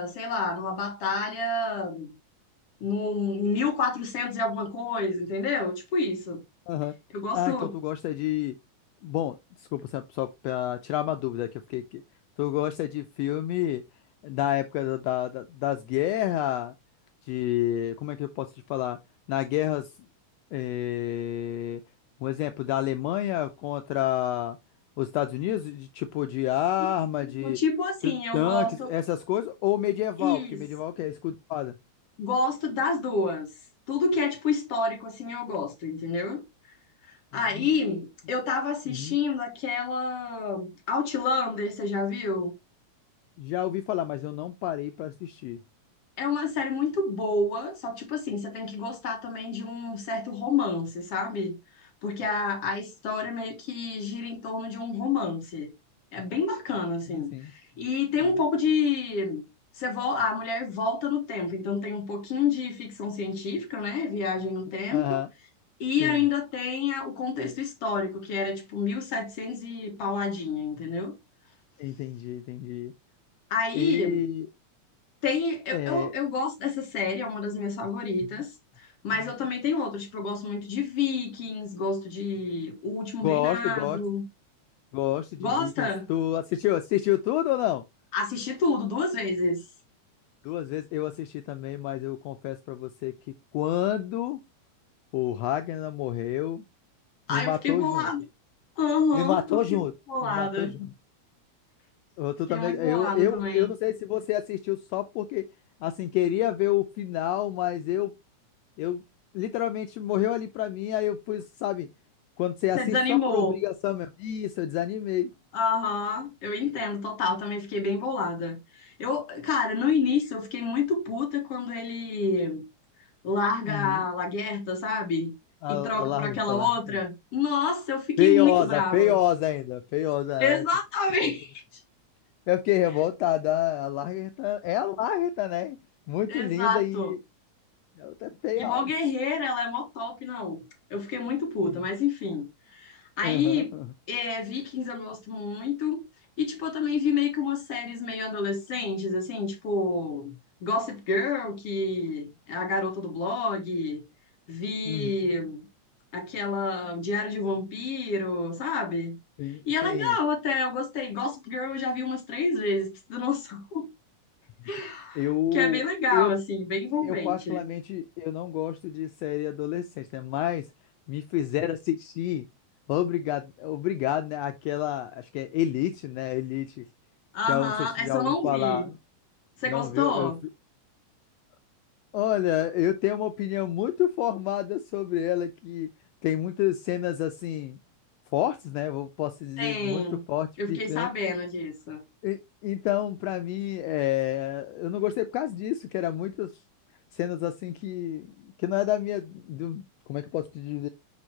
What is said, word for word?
sei lá, numa batalha no mil e quatrocentos e alguma coisa, entendeu? Tipo isso. Aham. Eu Ah, então tu gosto. gosta de. Bom, desculpa, só só pra tirar uma dúvida que eu fiquei aqui. Tu gosta de filme da época da, da- das guerras, de. Como é que eu posso te falar? Na guerras. eh, Um exemplo, da Alemanha contra os Estados Unidos, de tipo de arma, Do de tipo assim, eu tanques, gosto. essas coisas, ou medieval, porque Isso. medieval que é escudo e espada. Gosto das duas. Tudo que é tipo histórico, assim, eu gosto, entendeu? Hum, Aí, eu tava uhum. assistindo aquela Outlander, você já viu? Já ouvi falar, mas eu não parei pra assistir. É uma série muito boa, só que, tipo assim, você tem que gostar também de um certo romance, sabe? Porque a, a história meio que gira em torno de um romance. É bem bacana, Sim, assim. sim. E tem um pouco de. Você vol... A mulher volta no tempo, então tem um pouquinho de ficção científica, né? Viagem no tempo. Aham, E sim. ainda tem a- o contexto histórico, que era tipo mil e setecentos e setecentos e pauladinha, entendeu? Entendi, entendi. Aí. E Tem, eu, eu, é, eu gosto dessa série, é uma das minhas favoritas, mas eu também tenho outras, tipo, eu gosto muito de Vikings, gosto de O Último gosto, gosto, Reinado. gosto de Vikings. Gosta? Tu assistiu? Assistiu tudo ou não? Assisti tudo, duas vezes. Duas vezes eu assisti também, mas eu confesso pra você que quando o Ragnar morreu, me Ai, eu fiquei matou bolada. junto. Me Aham, eu matou fiquei junto. Me matou bolada. junto. Eu, tu Fiquei também, muito eu, bolada eu, eu não também. sei se você assistiu só porque, assim, queria ver o final, mas eu, eu literalmente morreu ali pra mim, aí eu fui, sabe, quando você Você assiste só por desanimou. obrigação mesmo, isso, eu desanimei. Aham, eu entendo, total, também fiquei bem bolada. Eu, cara, no início eu fiquei muito puta quando ele larga Uhum. a Lagerta, sabe? A, E a troca por aquela larga, outra. Nossa, eu fiquei muito feiosa, brava. feiosa ainda, feiosa. Exatamente. Eu fiquei revoltado. A a Largueta é a Largueta, né? Muito linda Exato. e ela tá E mó feiosa. guerreira, ela é mó top, não. Eu fiquei muito puta, Uhum. mas enfim. Aham, Aí, aham. é, Vikings eu gosto muito. E, tipo, eu também vi meio que umas séries meio adolescentes, assim, tipo Gossip Girl, que é a garota do blog. Vi Uhum. aquela Diário de Vampiro, sabe? Sim, E é sim. legal até, eu gostei. Gossip Girl eu já vi umas três vezes, pra você ter noção. Que é bem Eu, legal, eu, assim, bem eu envolvente. particularmente, eu não gosto de série adolescente, né? Mas me fizeram assistir, obrigado, obrigado, né? Aquela, acho que é Elite, né? Elite, que eu não sei se Aham, você já essa eu ouviu não falar. vi. Você Não viu? Eu, gostou? olha, eu tenho uma opinião muito formada sobre ela, que tem muitas cenas assim fortes, né? Eu posso dizer muito Tem. forte, Eu fiquei picante. sabendo disso. E- Então, pra mim, é, eu não gostei por causa disso, que era muitas cenas assim que que não é da minha, do, como é que eu posso te dizer?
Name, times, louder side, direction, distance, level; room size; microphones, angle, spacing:
voice 1, 0.0-2.1 2.8-6.4 7.1-7.7 27.4-28.9 30.2-30.6 32.2-33.5 33.9-36.4 37.3-42.5 46.2-51.6 52.0-55.7 56.1-59.4 59.8-65.2 65.8-71.1 73.5-74.2 75.2-78.5 78.8-84.2 85.4-86.1 88.1-89.6 97.3-98.2 98.8-99.8 100.1-100.7 102.5-103.7 112.8-113.6 115.5-122.6 123.2-125.3 125.7-129.1 130.4-131.6 136.3-137.1 138.6-140.6 140.9-142.5 142.7-143.7 144.1-146.0 146.4-150.3 150.6-154.0 154.5-155.6 156.1-159.2 159.7-163.9 164.7-167.7 177.3-178.8 179.6-180.4 189.6-190.2 190.6-192.0, left 4 dB, 55° left, 2.4 m, -28 dB
voice 2, 7.3-8.6 9.0-12.0 12.4-13.8 14.2-16.7 17.3-19.0 19.3-19.9 20.5-21.8 22.2-24.6 25.0-27.6 28.0-31.7 37.5-37.7 38.9-39.2 43.4-45.6 57.1-57.5 58.2-58.3 64.9-65.3 66.0-66.2 71.8-72.9 73.7-74.5 75.7-76.1 83.2-84.0 84.9-87.8 90.4-94.4 95.1-96.6 97.3-98.1 99.1-99.9 100.2-100.9 102.2-105.5 105.8-108.1 108.8-109.0 109.3-111.9 112.4-115.3 123.7-124.0 125.6-127.0 128.2-130.6 132.5-135.8 136.1-137.2 138.0-138.9 141.6-141.8 143.2-143.9 154.9-155.1 159.4-160.2 165.2-165.8 166.1-166.3 167.0-170.7 171.1-172.5 172.9-176.9 177.5-179.0 179.7-180.3 182.1-185.9 186.2-187.8 188.3-191.1 192.2-196.5 197.1-199.8 200.1-200.9, left 13 dB, 85° left, 1.5 m, -28 dB
6.3 x 5.2 x 2.9 m
omnidirectional pair, 3.4 m